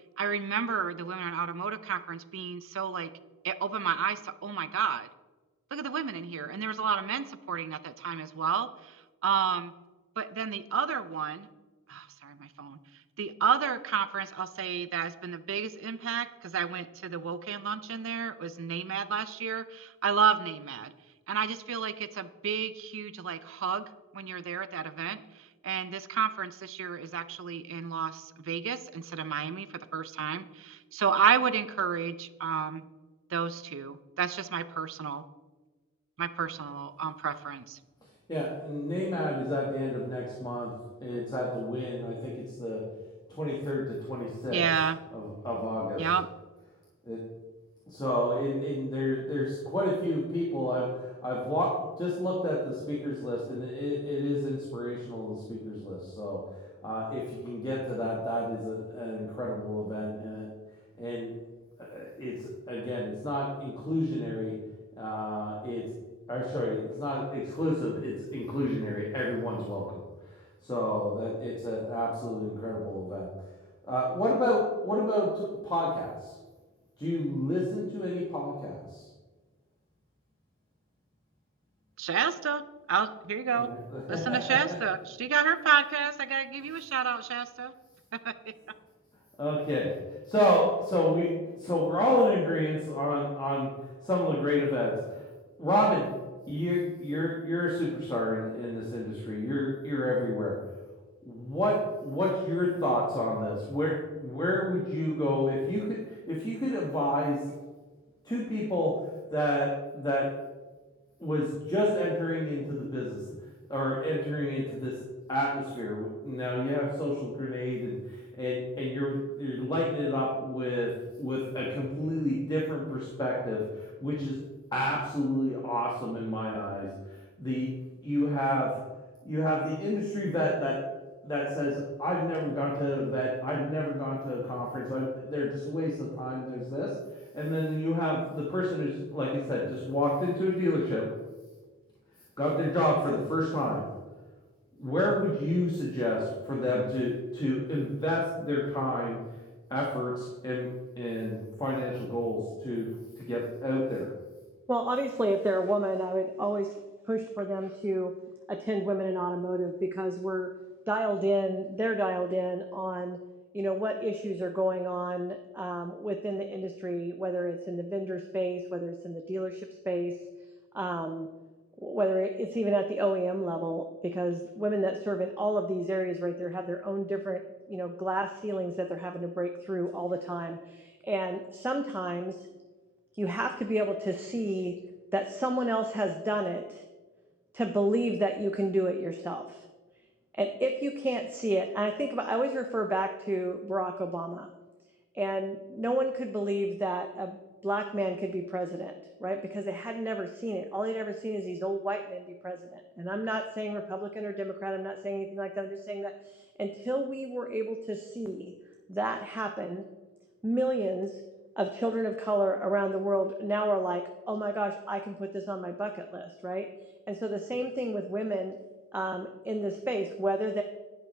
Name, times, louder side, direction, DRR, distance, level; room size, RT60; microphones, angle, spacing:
voice 1, 0.2-3.1 3.4-5.1 5.7-9.0 9.2-9.7 10.2-11.5 11.9-12.8 13.2-20.9 21.3-23.9 24.1-25.2 25.6-29.7 29.9-32.8 33.3-35.2 36.2-37.8 44.5-45.0 46.0-46.3 82.0-82.6 82.9-83.7 84.1-87.7 88.2-88.3, right 7 dB, 70° right, 15 dB, 0.5 m, -30 dB
voice 2, 38.3-40.7 41.0-42.8 43.3-44.6 45.1-46.1 47.0-47.2 47.9-56.4 56.8-60.5 61.0-61.3 61.8-64.5 65.0-65.8 66.3-70.0 70.6-73.3 73.9-76.3 77.0-79.1 83.6-84.8 89.4-89.9 90.3-91.3 91.6-93.7 94.0-95.2 95.6-96.1 96.5-100.6 101.2-107.4 108.2-108.9 109.3-110.3 111.2-113.2 113.7-114.9 115.3-124.4 124.7-127.7 128.0-128.8 129.2-130.8 131.2-141.1 142.4-143.8 144.8-149.2 149.7-150.7 151.0-152.9 153.2-154.1, left 1 dB, 20° left, -4 dB, 1.6 m, -30 dB
voice 3, 154.7-156.8 157.1-158.2 158.5-160.5 160.9-163.2 163.5-170.2 170.7-171.3 171.8-177.4 177.7-182.5 183.2-184.8 185.1-186.8 187.5-189.6 190.4-194.5 195.1-198.9 199.2-208.5 208.9-209.8 210.4-211.2 211.6-216.7 217.1-218.6 218.9-220.6, right 1 dB, 10° right, 4 dB, 0.5 m, -31 dB
11.0 x 10.5 x 3.3 m, 1.2 s
head